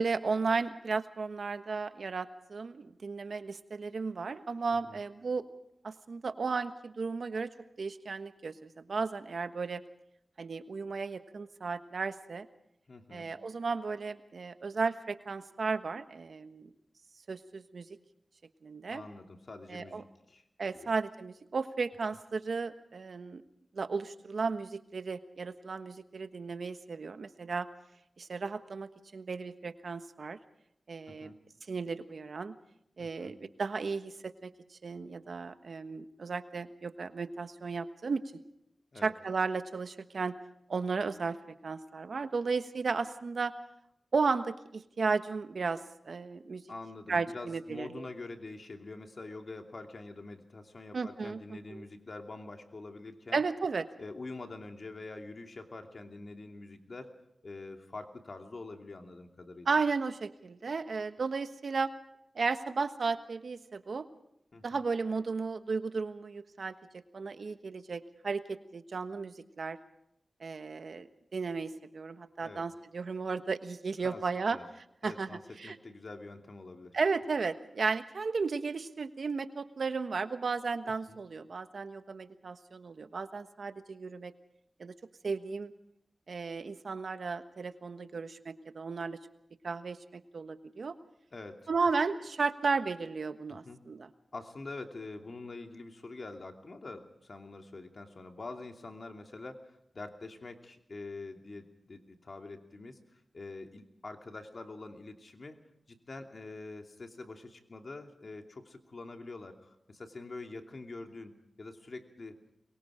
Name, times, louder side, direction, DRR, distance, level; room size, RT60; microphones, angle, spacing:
voice 1, 0.0-5.5 5.8-7.5 7.8-9.8 10.4-12.5 13.1-16.7 17.3-17.8 18.6-19.0 19.7-20.0 20.6-23.4 23.7-27.7 28.2-30.4 30.9-31.3 31.7-32.5 33.0-34.5 34.8-38.2 39.0-40.4 40.7-41.4 41.6-43.5 44.1-46.6 47.1-48.1 50.9-51.4 51.7-51.8 53.3-53.9 59.7-61.9 62.3-64.1 64.6-69.8 70.4-71.1 71.3-74.6 75.0-75.8 76.9-84.3 84.8-84.9 85.2-85.7 86.3-89.2 89.6-90.9 91.7-94.1, right 4 dB, 70° right, 9 dB, 1.3 m, -34 dB
voice 2, 12.9-13.3 18.9-20.4 20.7-20.9 31.1-31.4 33.0-33.3 38.9-39.1 46.7-53.4 54.0-57.2 57.4-59.8 64.5-64.8 72.4-72.6 74.0-74.2 74.5-74.6 75.0-77.0 80.8-81.2 91.3-91.7 93.5-93.8 94.3-105.6 105.9-112.4, left 3 dB, 60° left, 4 dB, 2.8 m, -45 dB
23.5 x 23.0 x 5.1 m, 0.78 s
cardioid pair, 40°, 0 cm